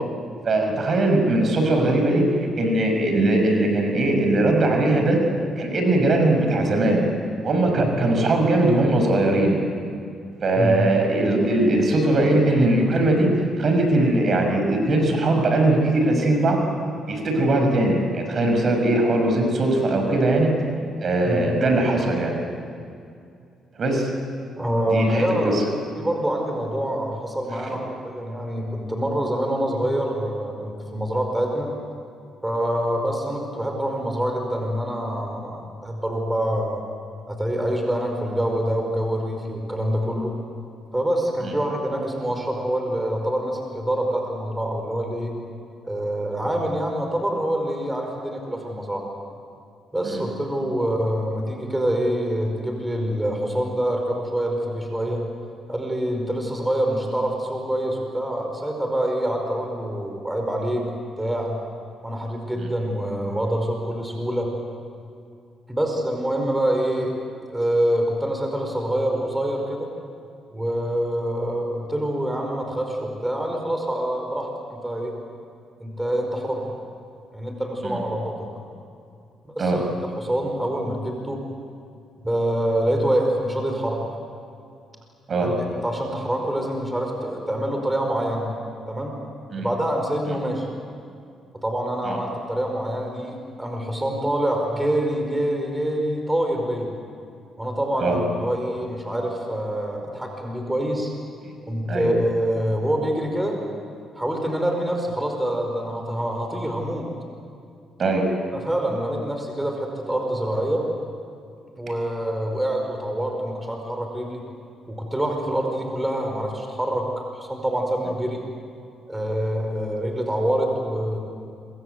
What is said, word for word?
فتخيّل من الصُدفة الغريبة دي إن اللي اللي كان إيه، اللي رَد عليها ده كان ابن جيرانهم بتاع زمان، وهُم ك كانوا صحاب جامد وهُم صغيّرين. فال ال الصُدفة بقى إيه، إن المكالمة دي خلّت ال يعني اتنين صحاب بقى لهم كتير ناسيين بعض، يفتكروا بعض تاني. يعني تخيّل بسبب إيه، حوار بسيط صُدفة أو كده يعني، آآ ده اللي حصل يعني. بس، دي آه، نهاية الحقيقة القصة. في برضه عندي موضوع حصل معانا حرفيًا يعني، كنت مرّة زمان وأنا صغير آه، كنت في المزرعة بتاعتنا، فبس أنا كنت باحب أروح المزرعة جدًا، إن أنا باحب أروح بقى أتعي أعيش بقى هناك في الجو ده والجو الريفي والكلام ده كله. فبس كان في إمم. واحد هناك اسمه أشرف، هو اللي يعتبر ماسك الإدارة بتاعة المزرعة، أو اللي هو اللي إيه، آآ عامل يعني يعتبر هو اللي إيه، عارف الدنيا كلها في المزرعة. بس إمم. قُلت له آه، ما تيجي كده إيه، تجيب لي الحصان ده أركبه شوية ألِف بيه شوية. قال لي: "أنت لسه صغير مش هتعرف تسوق كويس." وبتاع. ساعتها بقى إيه، قعدت أقول له: "عيب عليك." وبتاع، "وأنا حريف إمم. جدًا و وأقدر أسوق بكل سهولة." بس المهم بقى إيه، آآ كنت أنا ساعتها لسه صغير وقصير كده، وقُلت له: "يا عم ما تخافش." وبتاع. قال لي: "خلاص ع براحتك أنت إيه، أنت أنت حُر، يعني أنت المسؤول عن إمم. علاقاتك بقى." بس آه. ركبت الحصان. أول ما ركبته ب لقيته واقف مش راضي يتحرك. قال لي: آه. "أنت عشان تحركه لازم مش عارف ت تعمل له طريقة معينة." تمام. إمم. وبعدها قام سايبني إمم. وماشي. فطبعًا أنا إمم. عملت الطريقة المعينة دي، قام الحصان طالع جاري، جاري، جاري طاير بيّا. وأنا طبعًا يعني اللي هو آه. إيه، مش عارف آه، أتحكم بيه كويس. قُمت أيوه. آه، وهو بيجري كده حاولت إن أنا أرمي نفسي، خلاص ده ده أنا هط هاطير هاموت. أيوه. ففعلًا رميت نفسي كده في حتة أرض زراعية، ووقعت واتعورت وما كنتش عارف أحرك رجلي. وكنت لوحدي في الأرض دي كلها، ما عرفتش أتحرك. الحصان طبعًا سابني وجري. آآ رجلي اتعورت و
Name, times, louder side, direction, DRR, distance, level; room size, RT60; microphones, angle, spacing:
voice 1, 0.4-2.3 2.6-5.2 5.6-7.0 7.4-9.6 10.4-16.7 17.1-20.5 21.0-22.4 23.8-24.1 24.9-25.6 41.4-41.5 50.0-50.2 77.8-78.0 79.6-79.8 85.3-85.5 89.5-89.7 92.0-92.2 98.0-98.2 101.4-101.5 101.9-102.1 108.0-108.3, right 2 dB, 50° right, 3 dB, 6.1 m, -20 dB
voice 2, 24.6-25.6 26.0-27.8 28.0-31.7 32.4-36.8 37.3-40.3 40.9-45.3 45.8-49.0 49.9-55.2 55.7-60.9 61.2-61.5 62.0-64.5 65.7-67.1 67.5-69.9 70.5-75.1 75.8-76.6 77.3-78.6 79.5-79.8 80.2-81.4 82.2-84.0 85.4-88.5 88.9-89.1 89.6-90.7 91.6-96.9 97.6-101.1 101.7-103.6 104.1-107.1 108.5-110.8 111.8-114.4 114.9-117.1 117.3-118.4 119.1-121.2, right 1 dB, 10° right, 2 dB, 5.1 m, -25 dB
27.0 x 24.0 x 8.1 m, 2.4 s
cardioid pair, 90°, 0 cm